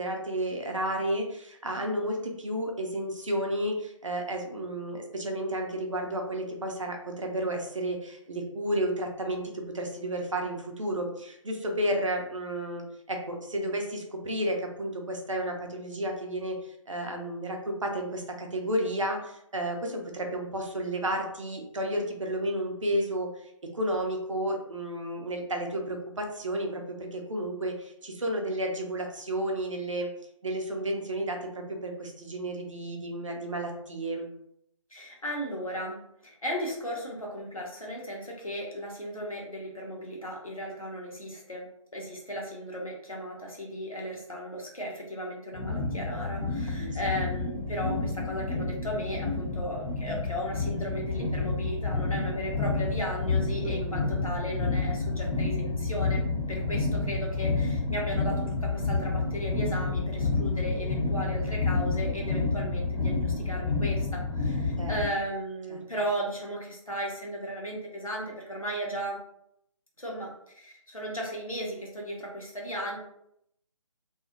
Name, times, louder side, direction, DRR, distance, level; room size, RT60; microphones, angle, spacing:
voice 1, 0.0-30.1 30.4-34.3 46.8-47.0 53.6-54.0 64.8-65.0 65.7-65.8, right 1 dB, 65° right, 2 dB, 0.7 m, -32 dB
voice 2, 34.9-36.0 36.2-56.2 56.5-69.2 70.0-73.0, equal, 90° left, -2 dB, 1.1 m, -35 dB
sound 1, 45.5-65.0, left 3 dB, 50° left, 1.0 m, -29 dB
2.7 x 2.4 x 2.5 m, 0.74 s
figure-of-eight pair, 150°, 17 cm